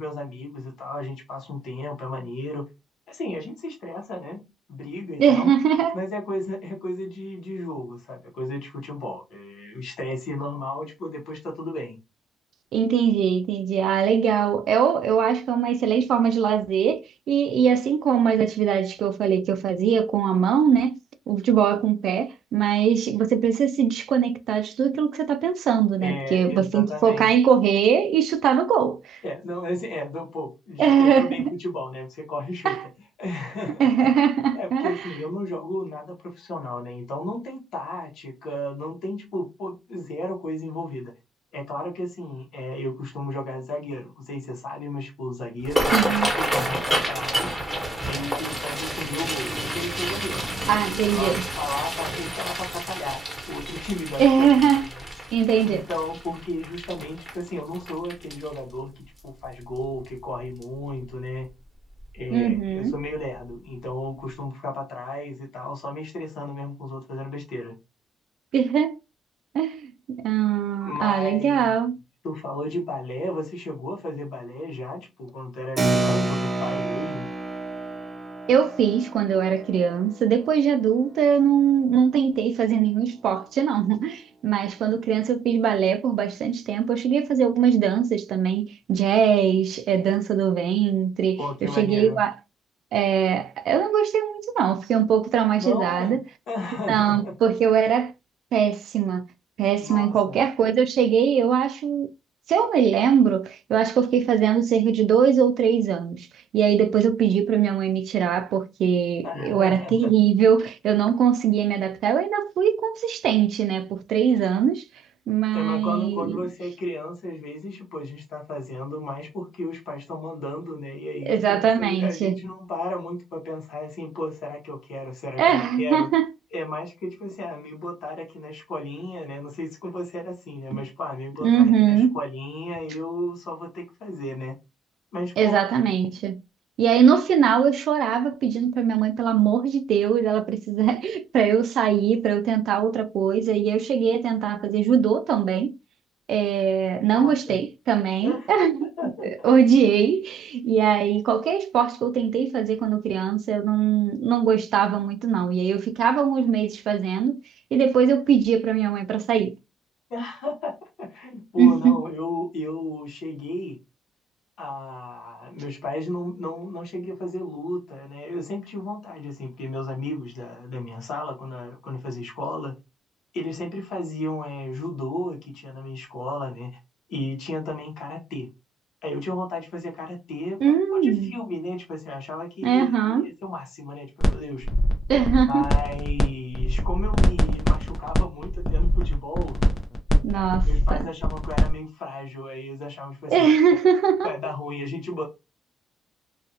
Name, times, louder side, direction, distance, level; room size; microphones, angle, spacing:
voice 1, 0.0-2.7 3.1-5.6 5.9-12.0 26.0-27.3 29.2-32.8 33.2-34.1 34.5-41.1 41.5-47.6 48.0-54.5 55.6-61.5 62.1-67.7 70.8-71.7 72.2-77.3 91.4-92.2 95.6-96.2 96.5-97.3 99.8-100.3 109.2-110.1 115.5-126.1 126.5-134.6 135.1-135.6 147.1-147.6 148.2-149.5 160.1-163.8 164.6-172.8 173.3-176.8 177.1-178.5 179.0-184.7 185.5-189.6 190.3-193.5 194.2-195.2, left 1 dB, 75° left, 0.9 m, -33 dB
voice 2, 5.2-6.0 12.7-21.0 21.3-29.2 30.8-31.5 32.6-32.8 33.8-35.0 45.9-46.3 50.7-51.4 54.2-54.8 55.3-55.8 62.3-62.9 68.5-69.0 69.5-72.0 78.5-92.3 92.9-96.2 96.9-98.1 98.5-99.2 99.6-102.1 102.5-106.3 106.5-114.8 115.3-116.4 121.3-122.4 125.4-126.3 131.4-132.2 135.4-136.4 136.8-145.7 146.3-148.8 149.2-157.4 157.7-159.5 161.6-162.0 180.6-181.3 182.6-183.3 185.1-185.6 190.2-190.7 193.3-194.3, right 8 dB, 75° right, 0.3 m, -21 dB
sound 1, 45.6-58.7 59.2-59.5 59.8-60.2 60.6-60.8 62.0-62.2 62.5-62.7 63.1-63.2, right 1 dB, 5° right, 1.1 m, -29 dB
Keyboard (musical), 75.8-81.8, right 2 dB, 25° right, 0.6 m, -29 dB
sound 2, 184.2-184.3 184.6-186.2 186.5-191.7, equal, 30° left, 0.7 m, -22 dB
2.4 x 2.3 x 2.7 m
cardioid pair, 90°, 0 cm